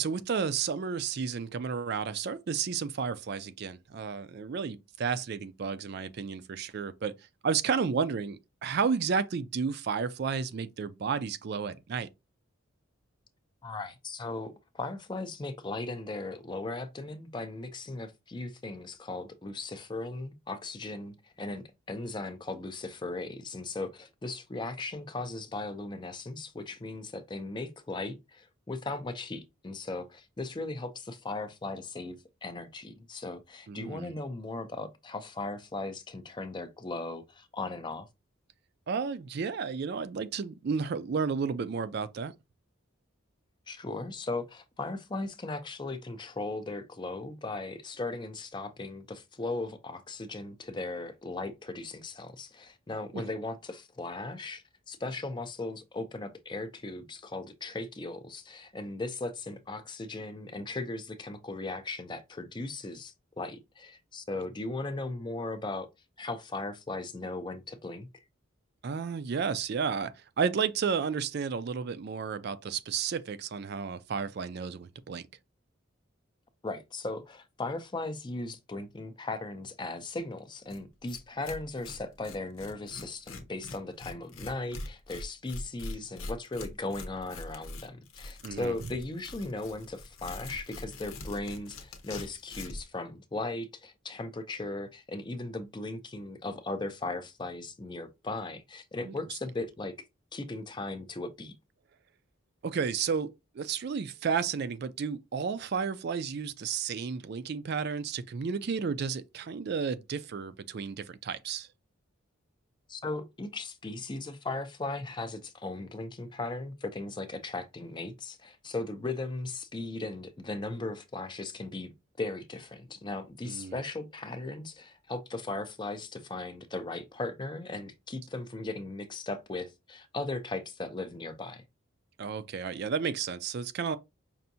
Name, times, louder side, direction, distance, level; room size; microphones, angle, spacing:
voice 1, 0.0-7.1 7.4-12.1 33.7-34.1 38.9-42.3 53.1-53.2 68.8-75.2 88.4-88.7 99.1-99.4 102.6-111.7 123.5-123.8 132.2-134.0, right 6 dB, 50° right, 0.4 m, -32 dB
voice 2, 13.6-38.1 43.7-65.9 66.2-68.1 76.6-99.9 100.3-101.5 112.9-121.9 122.2-131.6, left 2 dB, 20° left, 0.4 m, -37 dB
Tearing, 80.7-80.8 81.1-81.2 81.4-92.9, left 2 dB, 80° left, 0.8 m, -43 dB
5.5 x 2.6 x 2.6 m
head